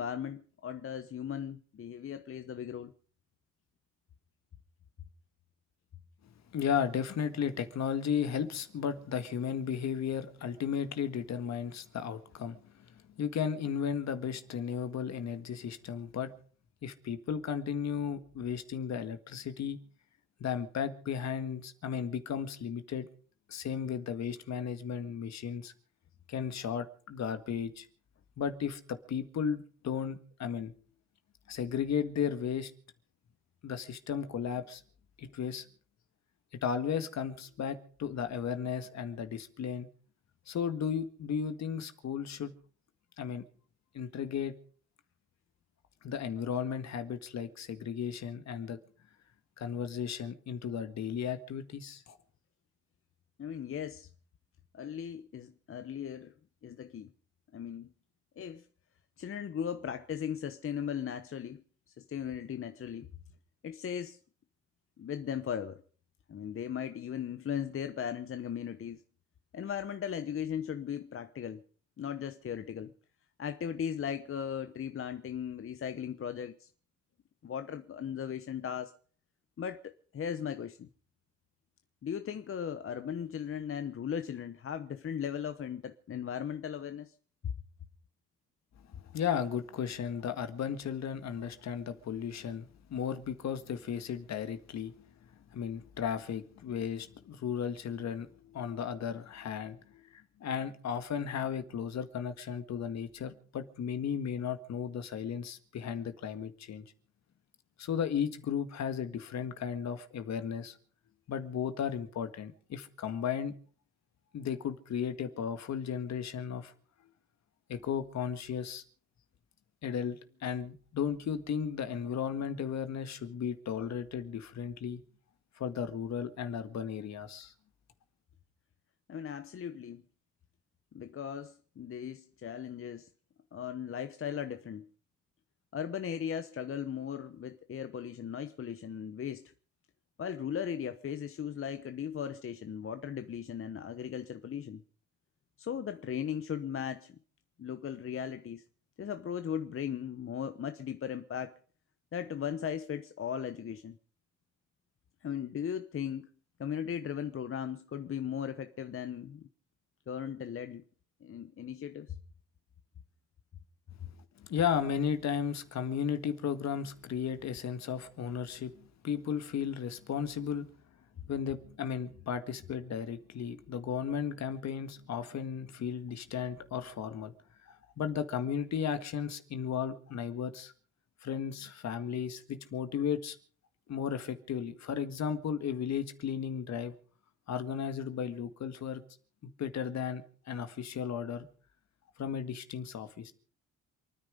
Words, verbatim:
Environment, or does human behavior plays the big role? Yeah, definitely technology helps, but the human behavior ultimately determines the outcome. You can invent the best renewable energy system, but if people continue wasting the electricity, the impact behind I mean becomes limited. Same with the waste management machines can sort garbage, but if the people don't I mean segregate their waste, the system collapse. It was it always comes back to the awareness and the discipline. So do you do you think school should I mean integrate the environment habits like segregation and the conversation into the daily activities? I mean, yes, early is earlier is the key. I mean, if children grow up practicing sustainable naturally, sustainability naturally, it says with them forever. I mean, they might even influence their parents and communities. Environmental education should be practical, not just theoretical. Activities like uh, tree planting, recycling projects, water conservation tasks. But here's my question: do you think uh, urban children and rural children have different level of inter- environmental awareness? Yeah, good question. The urban children understand the pollution more because they face it directly. I mean, traffic, waste, rural children, on the other hand, and often have a closer connection to the nature, but many may not know the silence behind the climate change. So the each group has a different kind of awareness, but both are important. If combined, they could create a powerful generation of eco-conscious adult. And don't you think the environment awareness should be tolerated differently for the rural and urban areas? I mean, absolutely, because these challenges on lifestyle are different. Urban areas struggle more with air pollution, noise pollution, and waste, while rural area face issues like deforestation, water depletion, and agriculture pollution. So the training should match local realities. This approach would bring more, much deeper impact that one size fits all education. I mean, do you think community driven programs could be more effective than government led initiatives? Yeah, many times community programs create a sense of ownership. People feel responsible when they, I mean, participate directly. The government campaigns often feel distant or formal, but the community actions involve neighbors, friends, families, which motivates more effectively. For example, a village cleaning drive organized by locals works better than an official order from a district's office.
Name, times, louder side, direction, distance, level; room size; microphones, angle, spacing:
voice 1, 0.0-2.9 53.4-54.1 54.7-56.3 56.6-57.1 57.5-57.9 58.4-58.7 59.2-61.6 62.0-63.1 63.6-64.2 65.0-65.8 66.3-69.0 69.5-71.6 72.0-72.9 73.4-76.7 77.4-78.9 79.6-80.9 82.0-87.1 129.1-130.0 130.9-133.1 133.5-134.9 135.7-139.4 140.2-144.8 145.6-147.2 147.6-148.6 149.0-151.5 152.1-154.0 155.2-156.3 156.6-159.5 160.1-160.8 161.2-162.2, left 8 dB, 45° left, 1.0 m, -37 dB
voice 2, 6.5-12.9 13.2-16.3 16.8-19.8 20.4-23.1 23.5-25.7 26.3-27.9 28.4-30.7 31.5-32.7 33.6-34.8 35.2-35.7 36.6-39.9 40.5-42.5 43.2-43.4 43.9-44.5 46.0-48.8 49.6-52.2 89.1-94.9 95.5-106.8 107.8-110.8 111.3-113.6 114.3-116.7 117.7-118.8 119.8-125.0 125.6-127.5 164.4-170.7 171.3-177.3 177.6-180.7 181.2-183.4 183.9-186.9 187.5-189.0 189.4-191.5 192.2-193.3, left 7 dB, 65° left, 1.8 m, -35 dB
28.0 x 9.9 x 5.2 m
cardioid pair, 90°, 30 cm